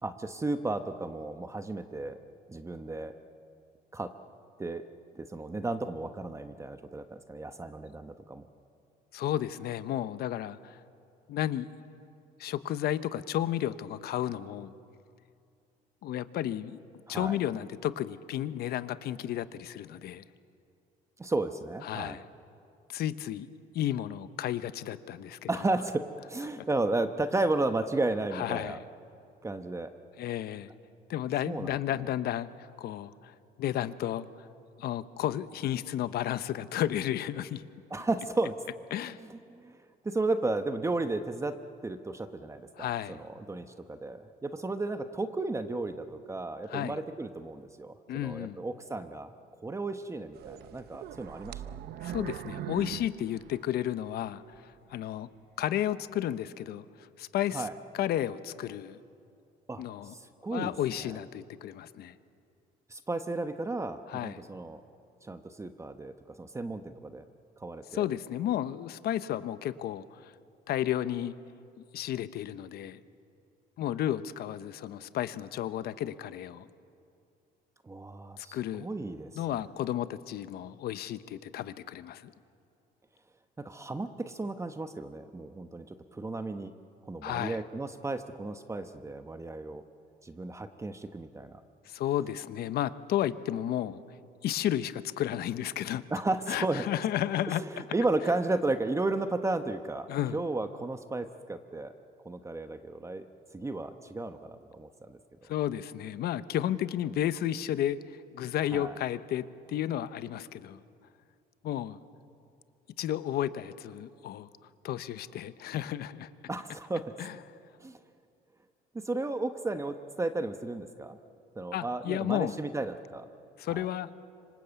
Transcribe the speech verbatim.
あ、じゃあスーパーとかも、もう初めて自分で買って、で、その値段とかもわからないみたいな状態だったんですかね、野菜の値段だとかも。そうですね、もうだから、何食材とか調味料とか買うのも、こうやっぱり調味料はい。なんて特にピン値段がピンキリだったりするので、そうですね、はい。はい。ついついいいものを買いがちだったんですけど。ああ、そう。なるほど、だ高いものは間違いないみたいなはい。感じで。ええ、でもだいそうなんですね。だんだんだんだん、こう、値段と、おこ品質のバランスが取れるように。あ、そうです。で、そのやっぱ、でも料理で手伝ってるっておっしゃったじゃないですか、はい。その土日とかで。やっぱそれでなんか得意な料理だとか、やっぱ生はい。まれてくると思うんですよ。うんうそのやっぱん。奥さんがこれ美味しいねみたいな、なんかそういうのありました？そうですね、美味しいって言ってくれるのは、あの、カレーを作るんですけど、スパイスはい。カレーを作るあ、のすごいでは美味しいなすね。と言ってくれますね。スパイス選びから、もうほんとはい。その、ちゃんとスーパーでとか、その専門店とかで買われて。そうですね、もうスパイスはもう結構大量に仕入れているので、もうルーを使わず、そのスパイスの調合だけでカレーをわあ、す作るごいですね。のは子供たちも美味しいって言って食べてくれます。なんかハマってきそうな感じしますけどね。もうほんとにちょっとプロ並みに、この割合、はい。このスパイスとこのスパイスで割合を自分で発見してくみたいな。そうですね、まあ、とは言ってももういっしゅるいしか作らないんですけど。ああ、そうなんですね。今の感じだとなんか色々なパターンというか、今日うん。はこのスパイス使ってこのカレーだけど、来次は違うのかなとか思ってたんですけど。そうですね、まあ、基本的にベース一緒で具材をはい。変えてっていうのはありますけど、もう一度覚えたやつを踏襲して。あ、そうなんですね。で、それを奥さんにお伝えたりもするんですか？その、あ、あ、いやなんか真似してみたいだとか。もう、それはい。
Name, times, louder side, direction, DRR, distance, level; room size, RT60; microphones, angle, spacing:
voice 1, 0.0-2.2 2.5-3.1 3.9-4.1 4.6-4.8 5.1-8.5 17.1-17.4 21.2-22.2 25.5-28.8 29.4-29.9 31.5-31.8 37.9-38.6 39.3-39.8 40.0-41.5 41.8-49.3 49.6-51.6 57.5-57.7 59.7-60.7 61.0-61.2 62.9-64.8 65.2-67.2 67.6-68.1 77.8-79.3 83.6-86.7 87.1-89.8 90.2-91.6 96.1-96.8 97.5-101.9 102.2-103.2 103.5-105.2 108.7-108.9 116.5-117.0 117.8-118.0 118.9-121.2 121.6-123.3 123.7-123.9, right 2 dB, 15° right, 8 dB, 1.1 m, -34 dB
voice 2, 9.1-10.8 11.3-11.7 12.4-14.7 16.0-16.8 17.1-20.2 21.8-22.2 22.9-23.5 23.7-25.5 28.3-28.8 30.2-30.7 31.1-34.3 34.8-37.7 38.9-39.2 42.8-43.2 46.7-47.0 48.1-48.6 52.0-54.4 54.9-55.3 55.6-56.8 57.2-57.7 57.9-59.0 59.8-60.1 60.5-62.1 64.1-64.4 67.9-70.3 70.7-71.4 71.9-73.0 73.8-76.7 78.4-78.9 79.3-82.3 87.2-87.6 91.9-94.0 94.4-96.0 96.5-97.6 100.1-100.4 105.5-110.8 111.6-112.0 113.0-114.5 114.8-116.3 117.2-117.4 121.7-122.5 123.6-124.1, left 11 dB, 70° left, 13 dB, 1.0 m, -32 dB
sound 1, 50.3-54.1 54.6-54.7 55.3-55.4, right 11 dB, 70° right, 0.9 m, -41 dB
26.5 x 24.5 x 8.3 m, 2.5 s
cardioid pair, 110°, 17 cm